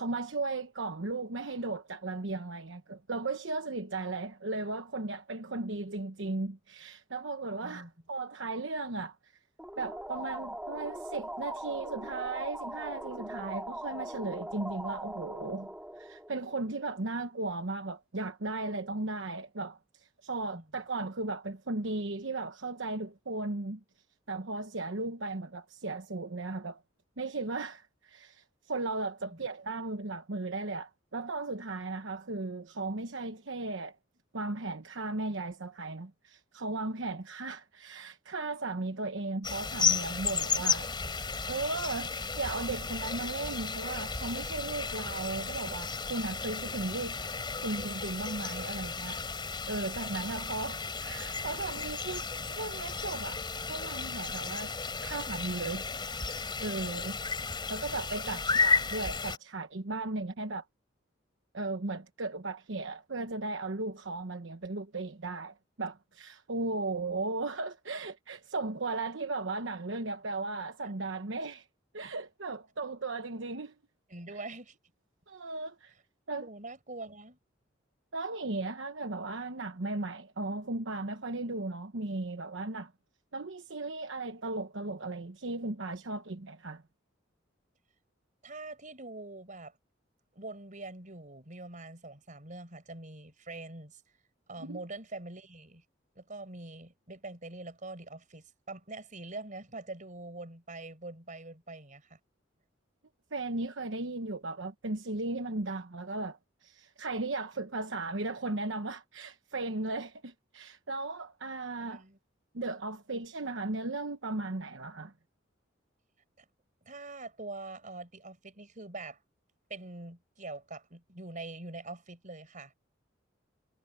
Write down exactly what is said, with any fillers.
เขามาช่วยกล่อมลูกไม่ให้โดดจากระเบียงอะไรเงี้ยก็เราก็เชื่อสนิทใจเลยเลยว่าคนเนี้ยเป็นคนดีจริง ๆ แล้วปรากฏว่า อืม พอท้ายเรื่องอะแบบประมาณประมาณสิบนาทีสุดท้ายสิบห้านาทีสุดท้ายก็ค่อยมาเฉลยจริง ๆ ว่า โอ้โฮ เป็นคนที่แบบน่ากลัวมากแบบอยากได้อะไรต้องได้แบบพออืแต่ม ก่อนคือแบบเป็นคนดีที่แบบเข้าใจทุกคน แต่พอเสียลูกไปเหมือนแบบเสียศูนย์เลยอะค่ะแบบไม่คิดว่า คนเราแบบจะอืม เปลี่ยนหน้ามือเป็นหลังมือได้เลยอะแล้วตอนสุดท้ายนะคะ คือเขาไม่ใช่แค่วางแผนฆ่าแม่ยายสะใภ้นะ เขาวางแผนฆ่าฆ่าสามีตัวเอง เพราะสามีอะบ่นว่า เออ อย่าเอาเด็กคนนั้นมาเล่น เพราะว่าเขาไม่ใช่ลูกเรา ก็บอกว่าคุณอะเคยคิดถึงลูกคุณจริง ๆ บ้างไหม อะไรอย่างเงี้ย เออ จากนั้นอะพอ พอสามีพูดเรื่องเนี้ยจบอะ ก็วางแผนแบบว่าฆ่าสามีเลย เออ แล้วก็แบบไปจัดฉากด้วย จัดฉากอีกบ้านหนึ่งให้แบบ เออ เหมือนเกิดอุบัติเหตุอะ เพื่อจะได้เอาลูกเขามาเลี้ยงเป็นลูกตัวเองได้ แบบ โอ้โฮ สมควรแล้วที่แบบว่าหนังเรื่องเนี้ยแปลว่าสันดานแม่ แบบตรงตัวจริง ๆ เห็นด้วย เออ แลโ้ว อ้โฮ น่ากลัวนะ แล้วอย่างเงี้ย ถ้าเกิดแบบว่าหนังใหม่ ๆ อ๋อ คุณปาไม่ค่อยได้ดูเนาะ มีแบบว่าหนัง แล้วมีซีรีส์อะไรตลก ๆ อะไรที่คุณปาชอบอีกไหมคะ? ถ้าที่ดูแบบวนเวียนอยู่มีประมาณ สองสาม เรื่องค่ะ จะมี Friends เอ่อ อืม Modern Family แล้วก็มี Big Bang Theory แล้วก็ The Office ประ เนี่ย สี่ เรื่องเนี้ย ปาจะดูวนไป วนไป วนไป อย่างเงี้ยค่ะ Friends นี้เคยได้ยินอยู่แบบว่าเป็นซีรีส์ที่มันดัง แล้วก็แบบใครที่อยากฝึกภาษามีแต่คนแนะนำว่า Friends เลย แล้ว อ่า อืม The Office ใช่ไหมคะ เนื้อเรื่องประมาณไหนเหรอคะ? ถ ถ้าตัว เอ่อ The Office นี่คือแบบเป็นเกี่ยวกับ อยู่ใน อยู่ในออฟฟิศเลยค่ะ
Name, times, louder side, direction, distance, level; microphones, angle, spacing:
voice 1, 0.0-9.3 9.8-15.7 16.0-23.8 24.3-26.8 27.2-34.0 34.3-40.9 41.5-47.2 47.6-49.2 49.7-53.4 53.7-54.7 55.0-55.8 56.6-57.2 57.7-60.7 61.5-71.7 71.9-73.7 75.3-75.9 76.3-76.5 78.1-82.9 83.3-86.8 94.6-94.8 103.3-112.0 112.5-115.1, right 3 dB, 70° right, 1.1 m, -36 dB
voice 2, 7.6-7.9 20.5-20.6 29.2-29.4 58.3-58.4 74.1-74.8 76.3-77.4 88.4-89.8 90.3-94.0 94.5-95.8 96.1-102.2 111.8-112.2 116.4-116.5 116.8-119.2 119.7-122.7, right 2 dB, 40° right, 5.2 m, -44 dB
sound 1, 9.6-17.0, right 1 dB, 5° right, 2.7 m, -41 dB
sound 2, 39.4-59.4, left 5 dB, 25° left, 3.7 m, -33 dB
head